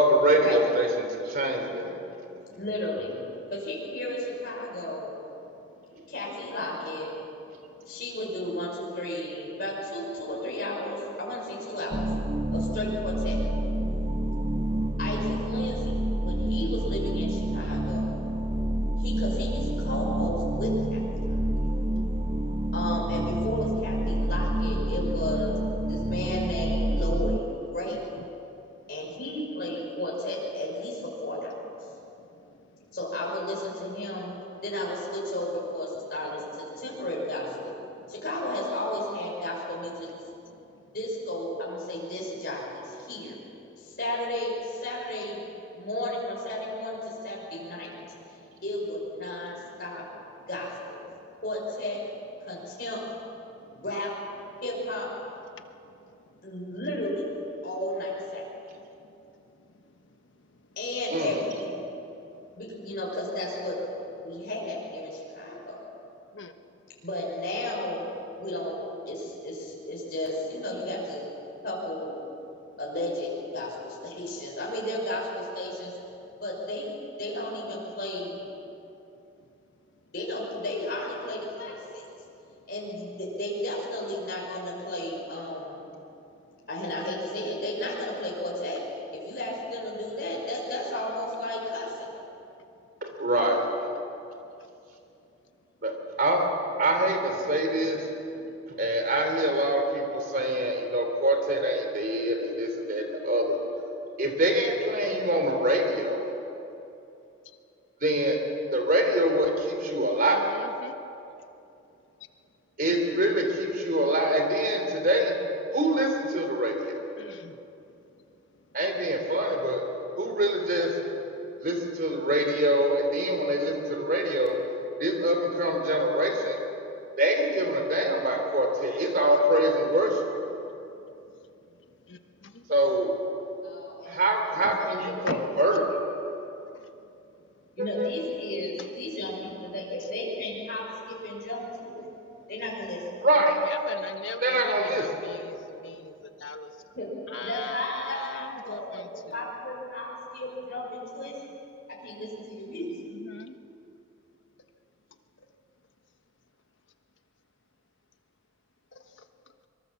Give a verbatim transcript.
The radio stations changing. Literally. But she here in Chicago, Kathy Lockett, she would do one, two, three, about two, two or three hours. I want to say two hours of straight quartet. Isaac Lindsay, when he was living in Chicago, he, cause he used to co-host with Kathy. Um, and before it was Kathy Lockett, it was this man named Lloyd Ray, and he played quartet at least for four hours. So I would listen to him, then I would switch over, of course, and start listening to contemporary gospel. Chicago has always had gospel music, disco, I'm gonna say disc jockeys here. Saturday, Saturday morning, from Saturday morning to Saturday night, it would non-stop gospel. Quartet, contempt, rap, hip-hop, literally all night Saturday. And everything. You know, because that's what we had here in Chicago. Hmm. But now we don't. It's it's it's just, you know, you have a couple alleged gospel stations. I mean, they're gospel stations, but they they don't even play. They don't. They hardly play the classics, and they definitely not gonna play. Um, and I hate to say it, they're not gonna play quartet. If you ask them to do that, that that's almost like cussing. Right. But I I hate to say this, and I hear a lot of people saying, you know, quartet ain't dead and this and that and the other. If they ain't playing you on the radio, then the radio what keeps you alive. It really keeps you alive. And then today, who listens to the radio? Ain't being funny, but who really just listen to the radio? And then when they listen to the radio, this up and coming generation, they ain't giving a damn about quartet. It's all praise and worship. So how how can you convert? You know, these kids, these young people, they, if they can't hop, skip, and jump to it, they're not gonna listen. Right. Yeah, but I never they're not gonna listen. These means analysis. I'm going to hop, skip, jump, and twist. I can't listen to your music. Mm-hmm.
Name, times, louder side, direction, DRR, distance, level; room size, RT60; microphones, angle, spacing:
voice 1, 0.0-1.9 61.1-61.4 93.0-93.7 95.8-96.5 96.8-98.1 98.8-103.6 104.2-106.2 108.0-108.4 108.7-110.5 112.8-115.4 115.7-117.0 118.7-119.9 120.2-120.9 121.6-124.6 125.0-126.6 127.2-130.2 132.7-133.1 134.1-135.9 137.8-138.1 143.2-143.6 144.4-145.1, right 1 dB, 45° right, 4 dB, 3.4 m, -25 dB
voice 2, 2.6-3.1 3.5-5.1 6.1-7.1 7.9-12.1 12.5-13.4 15.0-15.9 16.2-18.2 19.0-21.4 22.7-25.6 25.9-28.1 28.9-31.6 32.9-34.3 34.6-37.7 38.1-40.1 40.9-43.4 43.8-45.4 45.8-47.9 48.6-50.0 50.5-51.0 51.4-52.0 52.5-53.0 53.7-54.1 54.6-55.1 56.4-57.3 57.6-58.5 60.8-61.8 62.6-63.8 64.2-65.8 67.0-68.8 69.1-71.2 71.6-72.2 72.8-75.9 76.4-78.5 80.1-82.0 82.7-85.8 86.7-88.8 89.1-92.1 133.6-134.2 134.6-135.6 137.8-142.1 142.5-143.0 146.9-147.1 147.4-151.4 152.0-153.0, left 1 dB, 50° left, -4 dB, 5.9 m, -33 dB
sound 1, 11.9-27.4, right 1 dB, 25° right, 0.7 m, -28 dB
voice 3, 110.3-111.0 117.2-117.6 132.1-132.6 135.3-135.4 143.7-146.1 146.4-146.7 147.3-149.4 153.1-153.5, left 4 dB, 80° left, 8 dB, 1.3 m, -39 dB
24.5 x 23.0 x 7.3 m, 2.8 s
head